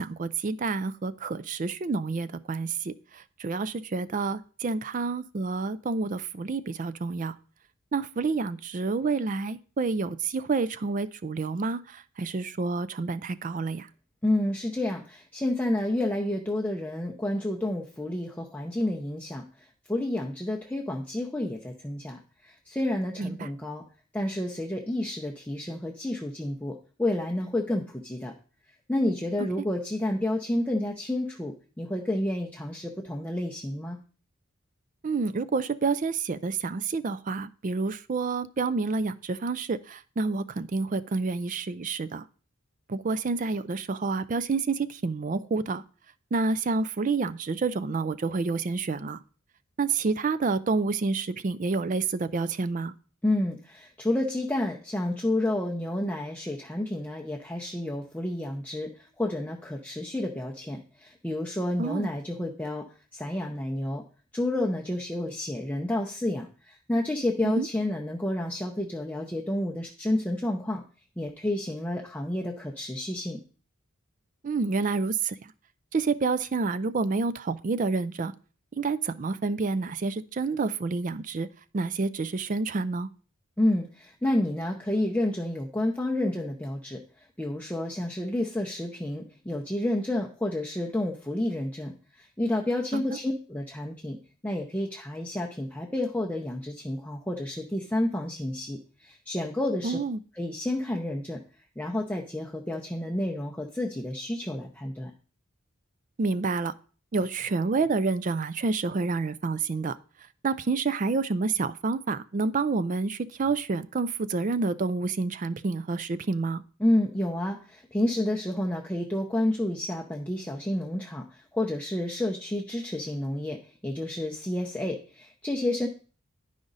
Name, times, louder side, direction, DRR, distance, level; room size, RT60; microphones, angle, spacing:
voice 1, 0.0-7.3 7.9-13.9 23.2-23.5 35.0-42.3 42.9-45.8 46.3-49.2 49.8-52.9 61.8-62.1 67.4-67.7 74.4-75.5 75.9-78.3 78.8-81.5 81.7-83.1 92.9-93.0 99.8-100.2 106.2-106.7 107.1-110.0 110.4-116.6, right 4 dB, 40° right, 15 dB, 0.4 m, -28 dB
voice 2, 14.2-23.8 24.1-28.3 28.9-34.0 53.2-62.8 63.1-64.0 64.3-70.8 71.2-73.4 83.6-94.2 94.4-100.0 100.4-101.4 101.8-105.1 116.8-125.9, left 1 dB, 5° left, 0 dB, 0.6 m, -30 dB
11.0 x 5.0 x 4.0 m, 0.39 s
head